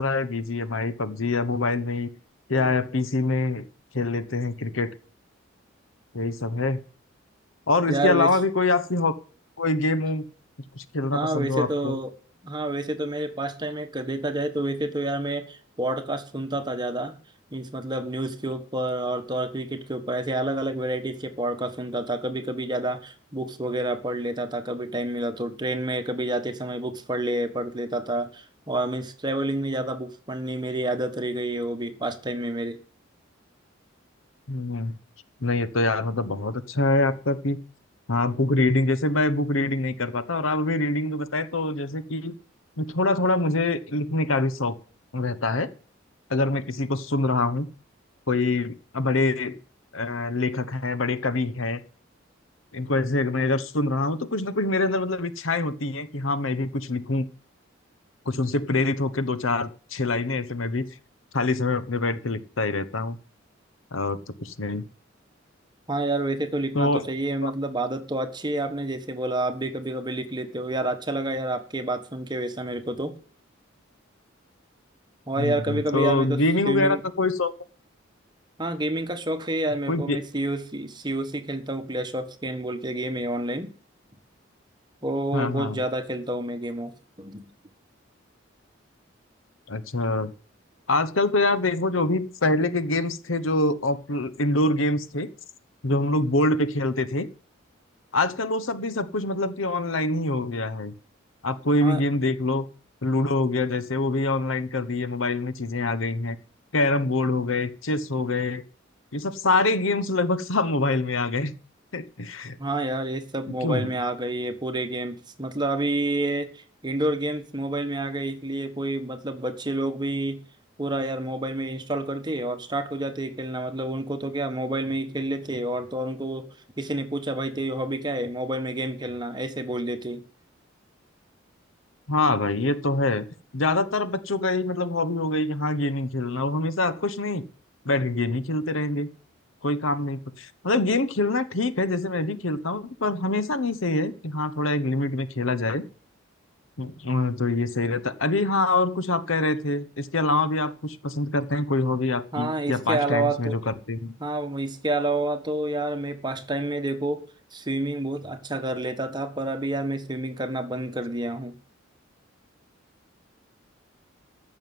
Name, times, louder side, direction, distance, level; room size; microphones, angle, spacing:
voice 1, 0.0-2.1 2.5-3.6 3.9-4.9 6.1-6.8 7.7-9.2 9.6-10.3 10.8-11.9 34.5-35.0 35.4-37.6 38.1-42.3 42.8-44.8 45.1-45.7 46.3-47.7 48.3-49.6 49.9-51.8 52.7-57.3 58.3-60.9 61.3-63.2 63.9-64.8 66.7-67.1 67.4-67.5 75.4-77.5 79.9-80.2 85.3-85.8 89.7-90.3 90.9-95.3 95.8-97.3 98.1-100.9 101.4-102.6 103.0-106.4 106.7-108.6 109.1-111.5 111.9-112.6 113.6-113.9 132.1-133.2 133.5-137.4 137.8-139.1 139.6-145.8 146.8-154.2, left 2 dB, 85° left, 1.1 m, -25 dB
voice 2, 7.9-8.4 11.1-12.1 12.4-17.2 17.5-32.8 65.9-73.2 75.3-77.0 78.6-83.7 85.0-87.5 101.8-102.0 112.6-120.4 120.8-130.2 152.3-153.6 154.2-157.3 157.5-161.6, right 1 dB, 20° right, 1.5 m, -29 dB
14.5 x 6.5 x 9.5 m
head